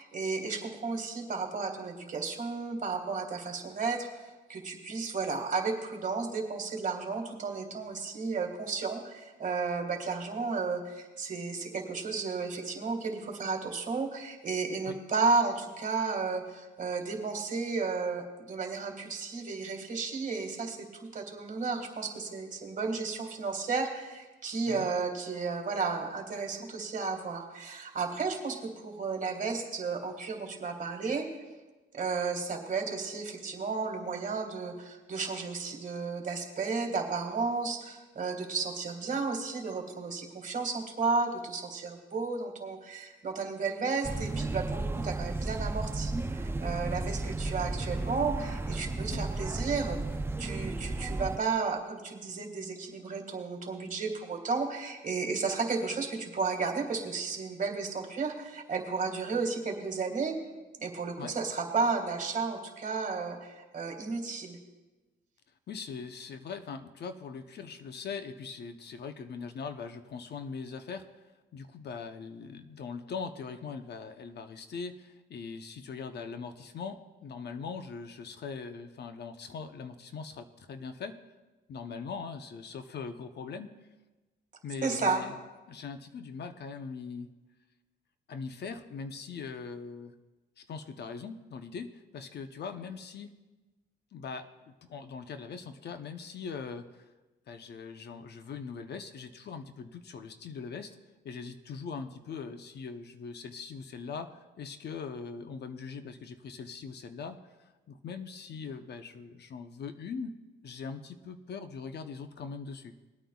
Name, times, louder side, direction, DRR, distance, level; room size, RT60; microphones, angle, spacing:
voice 1, 0.0-31.3 31.9-50.0 50.4-60.4 60.8-64.6 84.8-85.3, right 4 dB, 40° right, 3 dB, 1.9 m, -33 dB
sound 1, 44.0-51.4, right 2 dB, 10° right, 0.5 m, -33 dB
voice 2, 65.7-81.2 81.7-83.7 84.6-85.4 85.7-87.3 88.3-90.1 90.6-93.3 94.1-97.1 97.5-101.0 101.2-110.3 110.6-112.9, left 5 dB, 55° left, 8 dB, 0.8 m, -41 dB
22.0 x 9.1 x 2.4 m, 1.2 s
cardioid pair, 90°, 20 cm